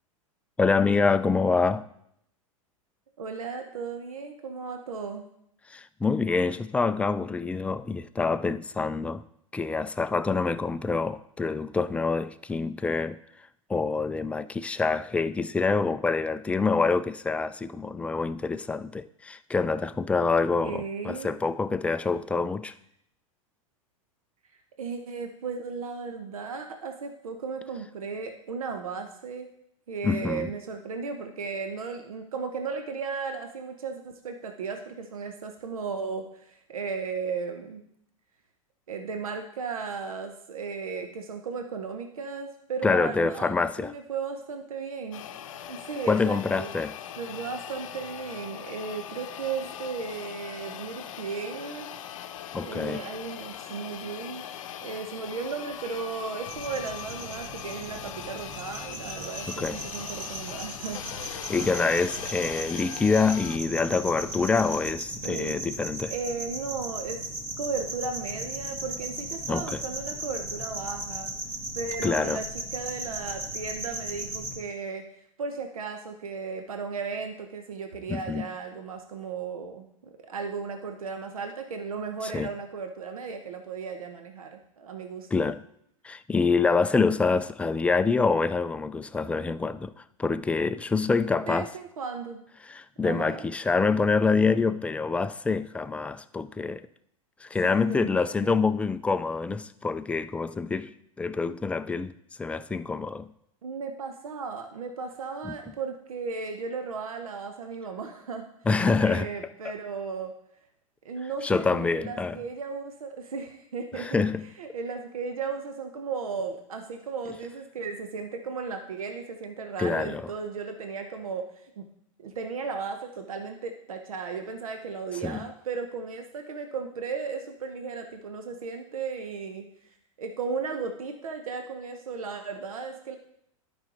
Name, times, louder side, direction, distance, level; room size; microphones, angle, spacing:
voice 1, 0.6-1.9 5.7-9.2 9.5-13.2 13.7-22.7 30.0-30.5 42.8-43.9 46.1-47.0 52.5-53.0 59.5-59.8 61.5-66.1 69.5-69.8 72.0-72.4 78.1-78.5 82.2-82.5 85.3-85.6 86.0-91.7 92.6-96.8 97.4-102.1 102.4-103.3 105.4-105.5 108.7-109.3 111.4-112.4 113.9-114.4 119.8-120.2 125.2-125.4, left 4 dB, 5° left, 0.3 m, -26 dB
voice 2, 3.2-5.2 20.6-21.4 24.8-29.5 29.9-37.8 38.9-45.2 45.7-46.7 47.2-51.9 52.6-54.5 54.8-61.0 65.2-65.6 66.1-71.3 71.7-75.0 75.4-85.4 91.5-92.4 93.0-93.5 97.6-98.1 98.4-98.5 103.6-108.5 108.8-110.3 111.0-114.2 114.6-121.9 122.2-129.7 130.2-133.2, right 5 dB, 80° right, 1.0 m, -35 dB
sound 1, 45.1-64.9, left 10 dB, 65° left, 0.7 m, -41 dB
sound 2, 56.4-74.6, right 2 dB, 30° right, 2.1 m, -37 dB
12.0 x 5.5 x 3.9 m
hypercardioid pair, 105°, 18 cm